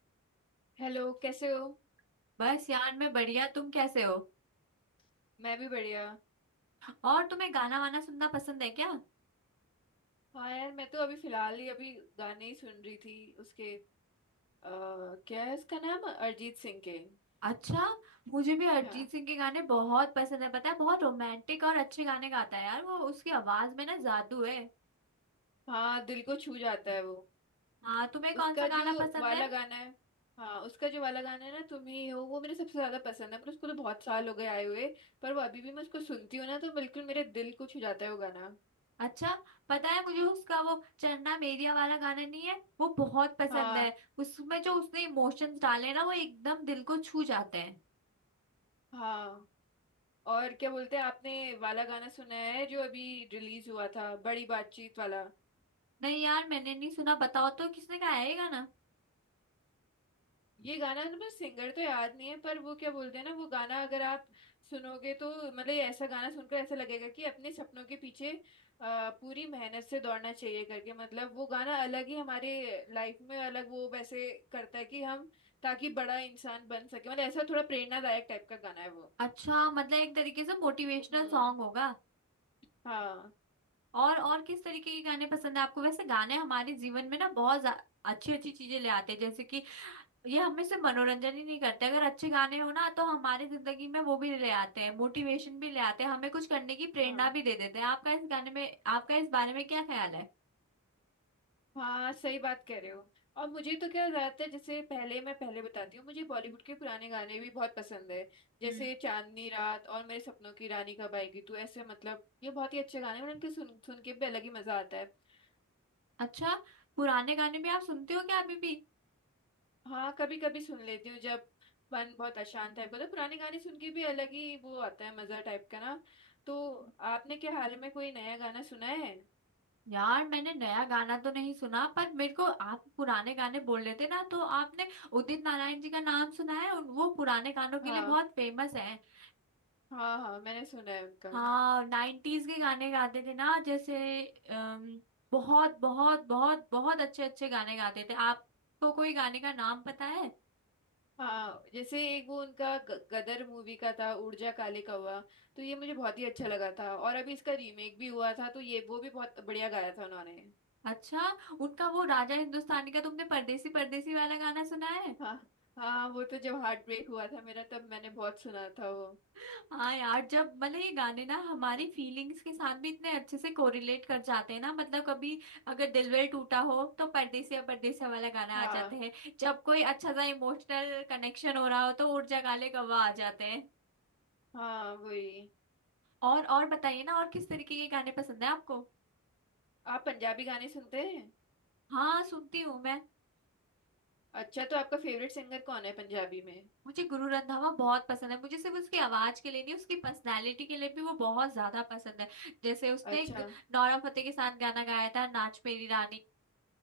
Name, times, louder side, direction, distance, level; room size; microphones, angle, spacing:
voice 1, 0.8-1.7 5.4-6.2 10.3-13.8 14.6-17.2 18.8-19.1 25.7-27.2 28.5-29.9 30.4-38.6 43.5-43.9 48.9-49.5 50.2-55.3 60.6-75.3 75.6-79.1 80.1-80.2 81.1-81.4 82.8-83.3 97.1-97.3 101.7-103.0 103.4-115.1 119.8-129.2 137.8-138.1 139.9-141.5 151.2-160.5 165.2-165.4 165.8-169.2 171.8-171.9 178.5-178.9 184.5-185.5 189.8-191.3 194.3-196.7 203.0-203.5, left 2 dB, 25° left, 1.7 m, -39 dB
voice 2, 2.4-4.2 6.8-9.0 17.4-17.9 18.3-24.7 27.8-29.5 39.0-39.4 39.7-43.9 44.2-47.7 56.0-58.7 79.2-82.0 83.9-87.8 88.0-100.3 108.6-108.9 116.2-116.6 117.0-118.8 129.9-139.3 141.3-145.0 145.3-148.3 148.8-150.3 160.8-165.2 169.4-183.7 186.2-188.8 191.9-193.0 196.9-206.2, right 3 dB, 90° right, 1.7 m, -33 dB
7.1 x 4.6 x 4.4 m
head